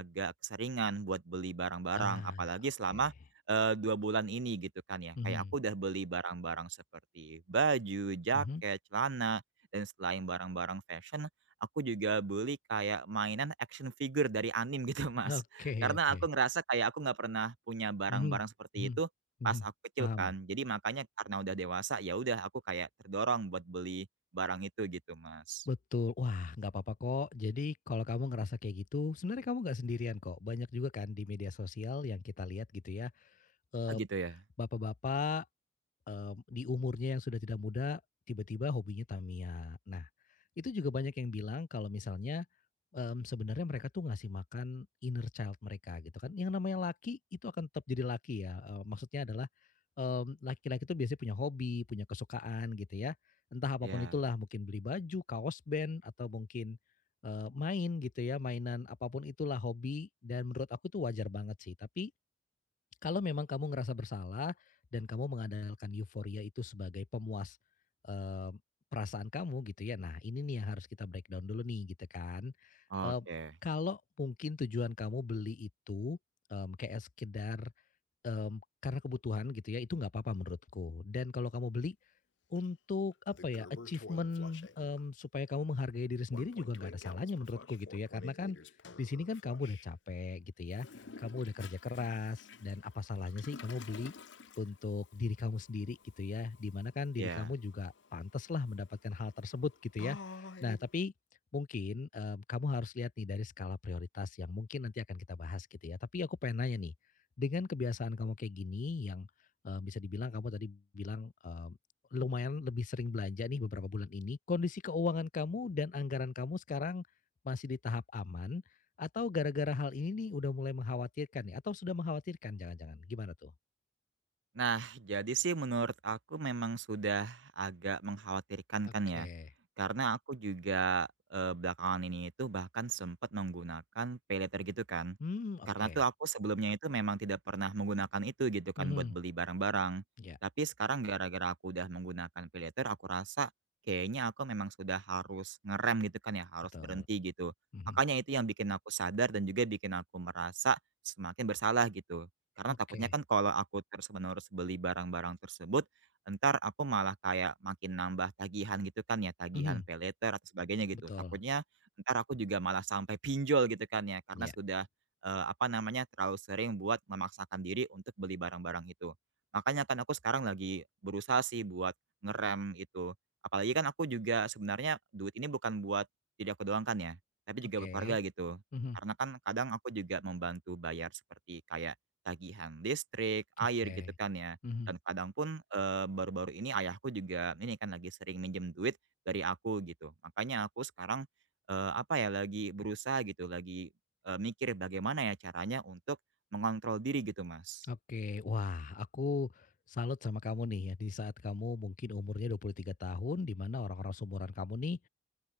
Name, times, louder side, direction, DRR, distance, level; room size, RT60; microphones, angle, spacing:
voice 1, 0.0-3.1 3.5-6.8 7.1-9.4 9.7-11.3 11.8-15.3 15.8-18.5 18.7-19.1 19.4-24.1 24.3-25.7 33.9-34.4 53.8-54.1 72.9-73.5 97.2-97.5 124.5-129.3 129.8-135.2 135.7-140.0 140.4-143.5 143.9-147.5 147.9-150.8 151.1-152.3 152.6-155.8 156.3-161.6 162.1-164.9 165.2-169.1 169.5-171.9 172.2-173.1 173.5-176.1 176.4-177.2 177.5-178.6 179.0-181.1 181.5-181.9 182.3-184.6 184.9-189.0 189.3-191.3 191.7-193.9 194.2-196.2 196.5-197.8, right 5 dB, 85° right, 0.8 m, -34 dB
voice 2, 2.0-2.4 2.9-3.0 5.2-5.5 8.3-8.6 15.2-16.2 18.1-18.4 18.8-19.0 19.4-19.6 20.0-20.3 25.7-33.1 33.7-34.0 34.6-35.5 36.1-38.0 38.3-40.1 40.6-42.5 42.9-49.5 50.0-53.2 53.5-56.8 57.2-62.1 63.0-64.5 64.9-67.6 68.0-68.6 68.9-72.7 73.0-73.3 73.6-76.2 76.5-77.7 78.2-82.0 82.5-88.6 89.0-90.9 91.2-94.1 94.6-101.1 101.5-106.9 107.4-109.3 109.6-111.8 112.1-117.0 117.4-118.6 119.0-123.5 129.1-129.5 135.2-136.0 138.8-139.1 140.2-140.4 146.7-147.1 147.7-148.0 152.9-153.1 159.5-159.8 161.1-161.4 164.3-164.5 177.8-178.2 178.7-179.0 183.8-184.1 184.6-184.9 197.9-205.0, left 4 dB, 45° left, 0.4 m, -37 dB
Toilet flush, 82.6-82.7 83.1-85.0 86.3-89.9 90.7-101.0, left 4 dB, 80° left, 0.8 m, -51 dB
open air
head